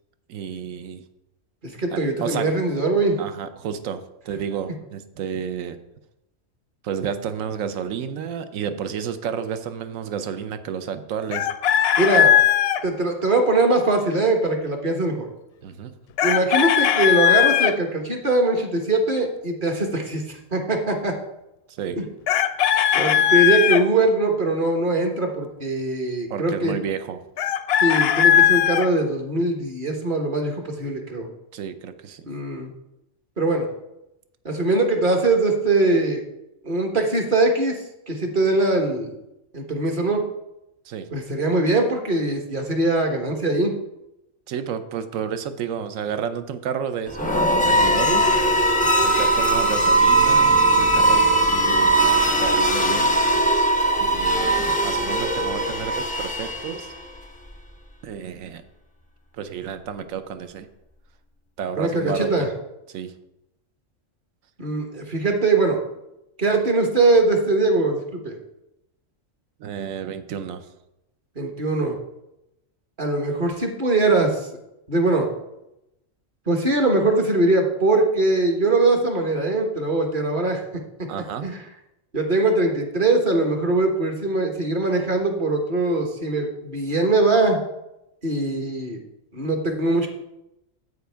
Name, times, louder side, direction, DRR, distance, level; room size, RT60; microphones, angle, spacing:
voice 1, 0.3-1.0 1.9-2.5 3.2-5.8 6.8-11.5 15.6-16.0 21.8-22.1 26.3-27.2 31.5-32.3 40.9-41.1 44.5-48.3 49.0-52.1 52.4-53.1 54.0-56.9 58.0-58.7 59.3-60.7 61.6-62.5 62.9-63.1 69.6-70.7 81.1-81.5, right 7 dB, 75° right, 10 dB, 1.1 m, -31 dB
voice 2, 1.6-3.2 12.0-12.4 12.8-15.3 16.2-21.1 22.0-22.1 22.9-26.7 27.8-31.3 32.2-32.7 33.4-33.7 34.4-36.2 36.6-39.2 39.5-40.3 41.1-43.8 61.8-62.5 64.6-65.8 66.4-68.4 71.4-72.0 73.0-74.4 74.9-75.3 76.5-80.6 81.0-81.1 81.4-81.6 82.1-87.6 88.2-89.0 89.3-90.1, right 2 dB, 40° right, 3 dB, 1.3 m, -21 dB
Chicken rooster, 11.3-12.8 16.2-17.7 22.3-23.8 27.4-28.9, left 10 dB, 65° left, 0.6 m, -18 dB
sound 1, 47.1-57.0, right 2 dB, 10° left, 0.6 m, -19 dB
9.4 x 8.1 x 3.4 m, 0.89 s
omnidirectional pair, 1.4 m